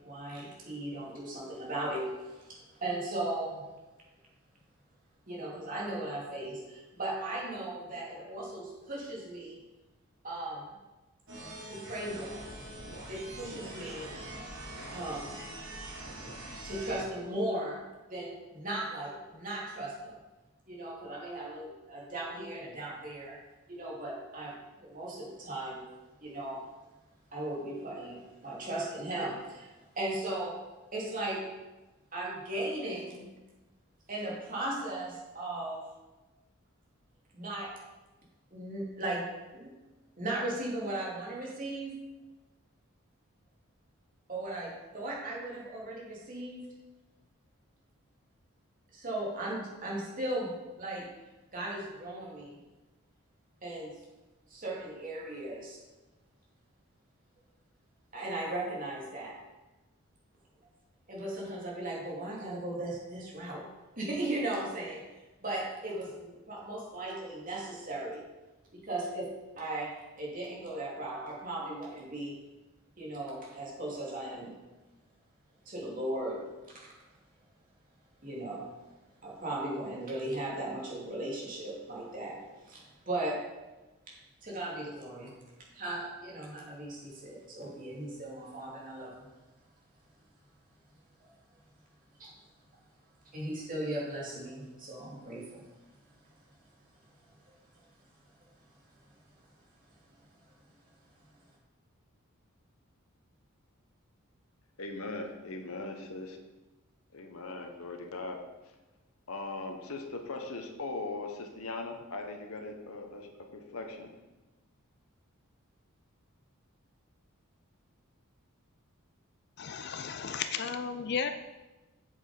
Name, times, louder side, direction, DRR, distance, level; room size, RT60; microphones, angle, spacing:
voice 1, 0.0-3.6 5.3-9.6 10.2-10.7 11.6-12.5 13.1-14.5 14.9-15.3 16.6-17.8 18.1-20.2 20.7-23.4 23.7-25.8 26.2-26.7 27.3-30.6 30.9-31.5 32.1-33.3 34.1-35.9 37.3-37.7 38.5-39.2 39.5-39.7 40.2-41.9 44.3-46.7 48.9-51.1 51.5-52.6 53.6-54.0 54.5-55.8 58.1-59.3 61.1-63.7 63.9-65.0 65.4-68.2 68.7-72.4 73.0-74.5 75.6-76.5 78.2-78.7 79.2-83.5 84.1-85.3 85.7-89.3 91.2-91.3 92.2-92.3 93.3-95.7, right 1 dB, 40° right, -4 dB, 2.7 m, -37 dB
Frequency Modulation, 11.3-17.0, right 1 dB, 70° right, 3.5 m, -43 dB
voice 2, 104.8-106.4 107.1-108.4 109.3-114.1, left 3 dB, 80° left, 4 dB, 1.2 m, -39 dB
voice 3, 119.6-121.3, left 6 dB, 50° left, 10 dB, 0.4 m, -34 dB
8.2 x 7.3 x 5.0 m, 1.1 s
head